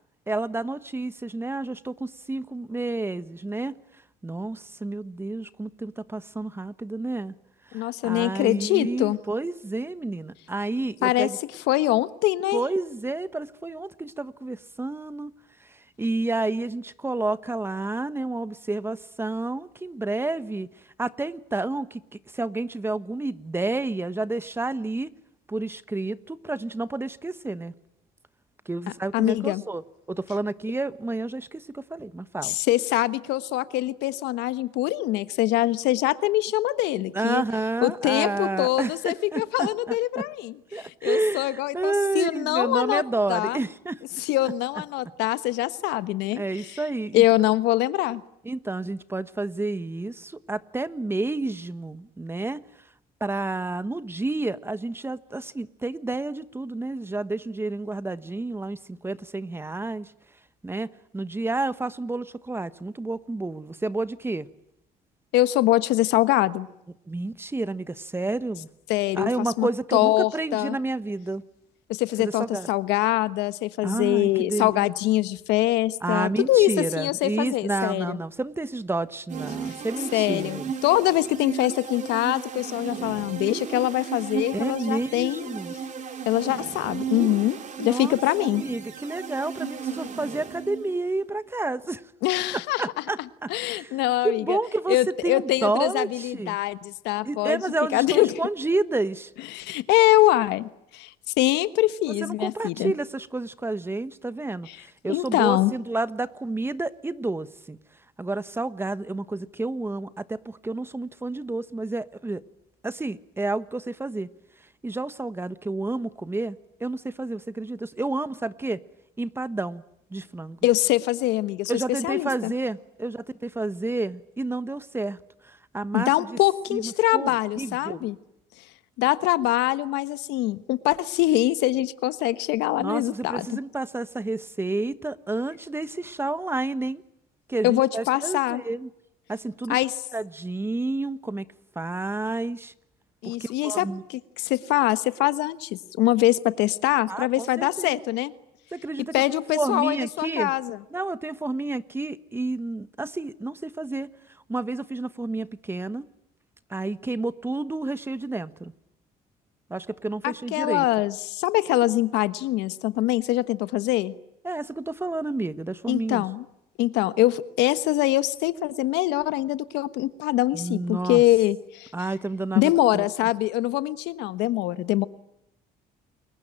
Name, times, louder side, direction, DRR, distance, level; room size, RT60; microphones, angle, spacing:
voice 1, 0.3-3.8 4.2-7.3 7.7-11.4 12.5-15.3 15.7-20.7 21.0-22.0 22.3-25.1 25.5-27.7 28.7-29.8 30.1-32.6 37.1-40.2 40.7-44.0 46.3-47.2 48.4-52.6 53.2-60.1 60.6-60.9 61.1-64.5 67.1-68.7 69.1-71.4 72.2-72.7 73.8-74.9 76.0-80.7 84.5-85.7 87.8-88.2 88.6-92.0 92.8-94.0 94.2-96.6 97.2-99.3 102.2-107.8 108.2-112.4 112.8-114.3 114.8-118.8 119.2-119.8 120.1-120.6 121.7-125.2 125.4-126.4 126.7-127.3 127.6-128.0 132.8-137.0 137.5-138.9 139.3-139.8 140.1-141.5 141.7-142.7 143.2-144.0 147.1-148.0 148.7-150.5 150.9-154.1 154.5-156.1 156.7-158.7 159.7-160.9 164.4-166.2 170.5-171.2 171.9-173.0, right 2 dB, 15° right, 15 dB, 1.2 m, -30 dB
voice 2, 7.7-9.2 11.0-11.3 11.7-12.6 29.1-29.6 32.4-37.4 37.8-43.0 43.3-43.6 44.2-46.8 47.1-48.2 65.3-66.7 68.9-70.8 71.9-78.2 79.6-79.8 80.1-85.6 86.3-88.6 92.2-92.8 93.5-94.6 94.9-97.6 97.9-98.4 99.5-101.1 101.4-102.9 104.7-104.8 105.1-105.7 120.6-121.7 122.0-122.5 125.9-128.2 129.0-133.6 137.6-138.6 139.7-139.9 143.2-148.3 149.1-150.8 160.2-164.1 165.9-166.4 166.8-171.9 172.5-175.1, left 16 dB, 90° left, 14 dB, 1.2 m, -23 dB
sound 1, 79.3-91.1, right 7 dB, 45° right, 3.2 m, -35 dB
29.0 x 22.5 x 9.0 m, 0.83 s
cardioid pair, 110°, 17 cm